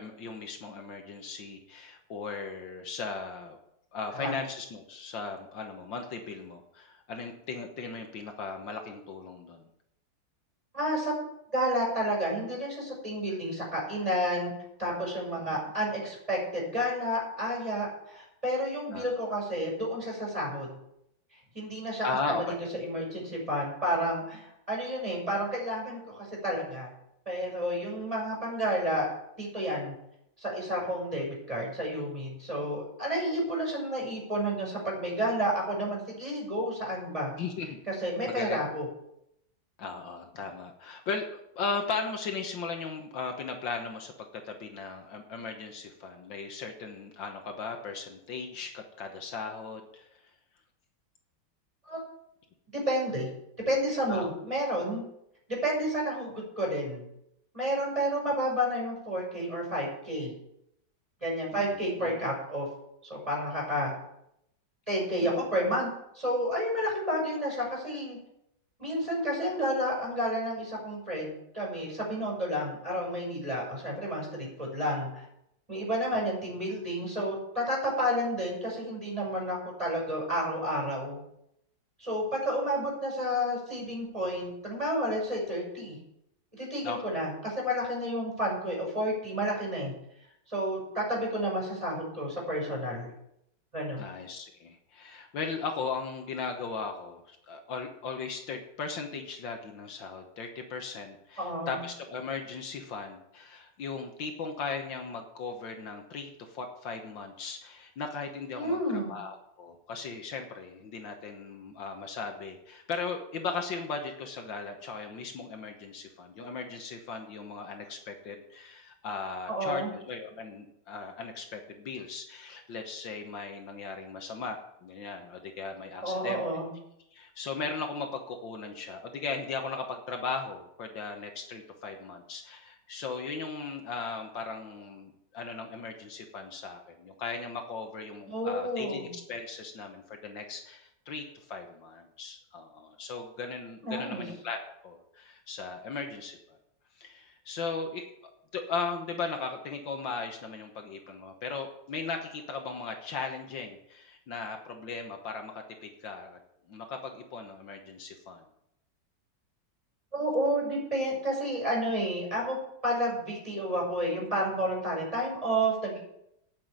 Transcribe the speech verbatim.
um, yung mismong emergency or sa, ah, Ah, finances mo sa ano mo, monthly bill mo? Ano yung tingi tingin mo yung pinakamalaking tulong dun? ah, sa gala talaga hindi din siya sa team building, sa kainan, tapos yung mga unexpected gala, aya, pero yung bill Oo. ko kasi doon siya sa sahod. Hindi na siya Ah, kasama okey. dito sa emergency fund, parang ano yun, eh, parang kailangan ko kasi talaga. Pero yung mga panggala dito yan sa isa kong debit card sa Umid. So, ah, naiipon na siya na naipon hanggang sa 'pag may gala ako naman, "Sige go, saan ba?" Kasi may Magaling. pera ako. Oo, tama. Well, ah, paano mo sinisimulan yung, ah, pinaplano mo sa pagtatabi ng em emergency fund? May certain ano ka ba, percentage kat kada sahod? Um, depende, depende sa Ah, mood. okey. Meron, depende sa nahugot ko din. Meron pero mababa na yung four K or five K, ganyan, five K per Hmm, cut off. So, parang nakaka ten K ako per mm. month. So, ayun malaking bagay na siya kasi minsan kasi ang gala ang gala ng isa kong friend kami sa Binondo lang, around Maynila. O siyempre mga street food lang. May iba naman yung team building, so tatatapalan din kasi hindi naman ako talaga araw-araw. So, pagka umabot na sa saving point, halimbawa let's say thirty, ititigil ko Okey. na kasi malaki na yung fund ko, eh, o forty malaki na, eh. So, tatabi ko naman sa sahod ko sa personal, gano'n. I see. Well, ako ang ginagawa ko, ah, al always thirty percentage lagi ng sahod, thirty percent Oo, tapos yung emergency fund, yung tipong kaya niyang mag-cover ng three to fo five months na kahit hindi ako hmm, magtrabaho. Kasi siyempre hindi natin, ah, masabi. Pero iba kasi yung budget ko sa gala tsaka yung mismong emergency fund. Yung emergency fund yung mga unexpected ah, oo, charges o yung un ah, unexpected bills. Let's say may nangyaring masama, ganyan, o di kaya may oo, aksidente. oo. So meron akong mapagkukunan siya o di kaya hindi ako nakapagtrabaho for the next three to five months. So yun yung, um, parang ano ng emergency fund sa'kin, yung kaya niyang ma-cover yung, ah, daily Oh, expenses namin for the next three to five months, oo. So gano'n gano'n naman yung nice. plano ko sa emergency fund. So, ik du um, 'di ba nakaka tingin ko maayos naman yung pag-ipon mo. Pero may nakikita ka bang mga challenging na problema para makatipid ka at makapag-ipon ng emergency fund? Oo, depen kasi ano, eh, ako pala V T O ako, eh, yung parang voluntary time off, nag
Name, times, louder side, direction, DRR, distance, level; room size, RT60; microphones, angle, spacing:
voice 1, 0.0-3.6 3.9-9.7 18.9-19.1 22.0-22.6 37.4-37.8 38.3-38.6 39.8-41.3 41.6-50.2 54.1-54.3 61.5-62.3 65.2-65.3 76.1-76.2 86.8-87.0 94.0-126.5 127.1-146.6 147.0-156.4 156.7-158.4, left 4 dB, 75° left, 5 dB, 1.9 m, -37 dB
voice 2, 10.7-11.1 11.5-14.5 14.8-20.7 21.5-22.4 22.8-26.9 27.3-29.1 29.4-29.9 30.4-37.3 37.9-38.9 51.9-52.0 52.7-53.3 53.7-55.0 55.6-57.0 57.5-60.3 61.2-62.7 63.1-63.9 64.9-68.2 68.8-75.2 75.7-81.2 82.0-86.0 86.5-89.9 90.5-93.1 93.7-94.1 101.4-101.8 108.6-109.1 119.5-119.9 126.0-126.7 138.3-139.1 143.8-144.2 160.1-162.6 162.8-166.0, equal, 15° right, -3 dB, 5.9 m, -31 dB
9.5 x 7.0 x 9.1 m, 0.78 s
omnidirectional pair, 2.1 m